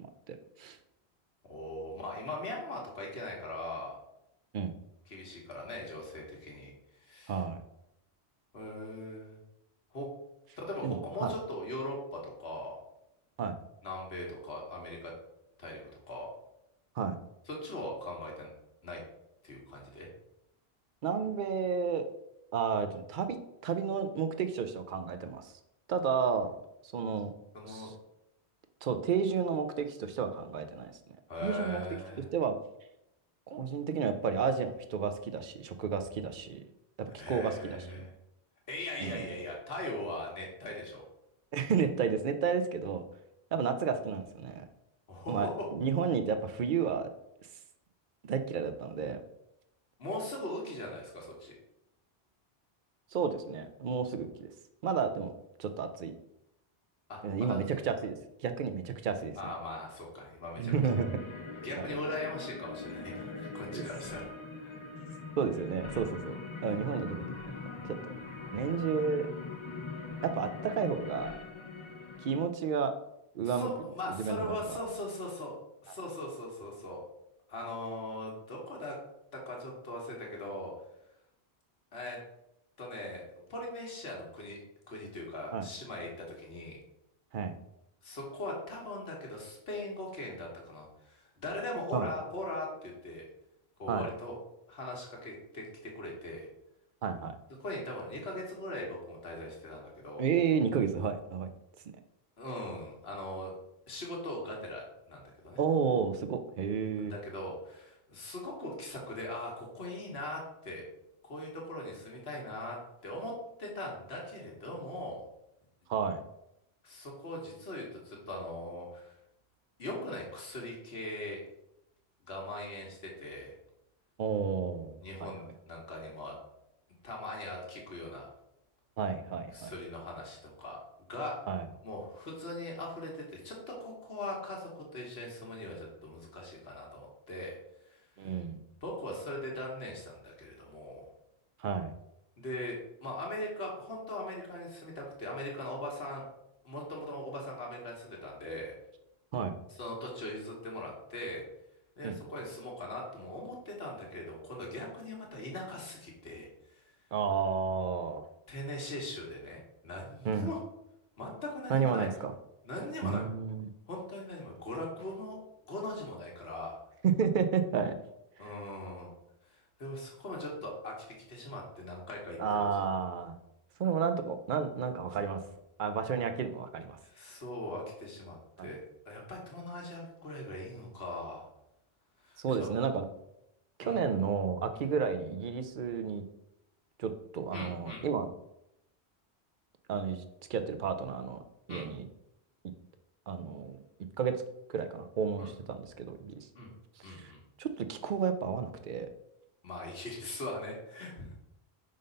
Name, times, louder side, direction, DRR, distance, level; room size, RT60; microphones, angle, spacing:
voice 1, 0.3-0.8 4.5-4.7 7.3-7.6 10.8-11.3 13.4-13.6 17.0-17.2 21.0-22.1 22.5-23.4 23.6-25.5 25.9-26.6 26.9-27.3 27.6-27.9 28.8-30.9 31.4-31.8 32.3-32.6 33.5-36.6 37.0-38.1 39.0-39.3 41.5-43.0 43.5-44.6 45.3-47.1 48.2-49.2 53.1-54.5 54.8-55.3 55.6-56.1 57.2-59.3 60.6-61.2 61.8-61.9 63.7-63.8 65.4-67.4 67.9-68.0 68.5-69.3 70.2-71.3 72.2-72.9 73.3-73.7 74.1-74.8 85.5-85.7 87.3-87.5 91.9-92.1 93.9-94.1 97.0-97.4 100.2-101.5 105.6-107.1 115.9-116.2 124.2-125.3 129.0-129.7 131.5-131.7 138.2-138.6 141.6-141.9 149.3-149.6 152.0-152.2 157.1-158.2 160.2-160.5 161.7-162.3 163.0-163.7 167.0-167.9 168.4-168.5 172.4-173.4 173.8-175.4 175.8-177.0 178.6-178.7 182.4-183.0 183.8-186.2 187.0-188.3 189.9-190.2 190.5-191.4 191.7-192.1 193.3-193.8 194.2-194.4 194.7-196.5 197.0-197.3 197.6-199.1, right 6 dB, 55° right, 9 dB, 0.7 m, -32 dB
voice 2, 1.5-4.0 5.1-7.4 8.5-9.4 9.9-10.1 10.6-12.8 13.8-15.1 15.6-15.8 16.1-16.3 17.5-18.5 18.8-19.0 19.4-20.1 27.5-27.9 31.3-32.3 37.1-38.1 38.7-41.0 45.1-45.7 50.0-51.5 57.1-57.8 59.4-60.7 61.6-64.3 64.6-64.8 73.4-75.6 75.8-77.0 77.5-79.0 79.3-80.7 81.9-82.2 82.8-84.6 84.9-86.8 88.0-93.3 93.8-94.3 94.7-96.5 97.6-100.2 102.4-103.5 103.9-105.6 107.0-110.8 111.3-112.8 113.0-115.2 116.8-119.2 119.8-121.4 122.3-123.5 125.0-126.4 127.0-128.3 129.5-130.8 131.1-131.4 131.8-137.6 137.8-138.4 138.8-141.0 142.4-146.2 146.6-148.7 149.7-151.4 152.0-156.8 158.5-160.6 161.2-162.1 162.6-163.2 163.9-165.4 165.6-166.8 168.4-169.1 169.5-170.9 171.3-172.7 177.0-181.5 182.2-182.7 183.8-184.0 187.5-188.1 191.7-191.9 195.4-195.5 196.5-196.7 197.0-197.4 199.6-201.3, left 1 dB, 75° left, -1 dB, 1.7 m, -40 dB
sound 1, 60.8-72.4, left 3 dB, 35° left, 0.6 m, -42 dB
5.3 x 3.9 x 5.2 m, 0.81 s
omnidirectional pair, 1.1 m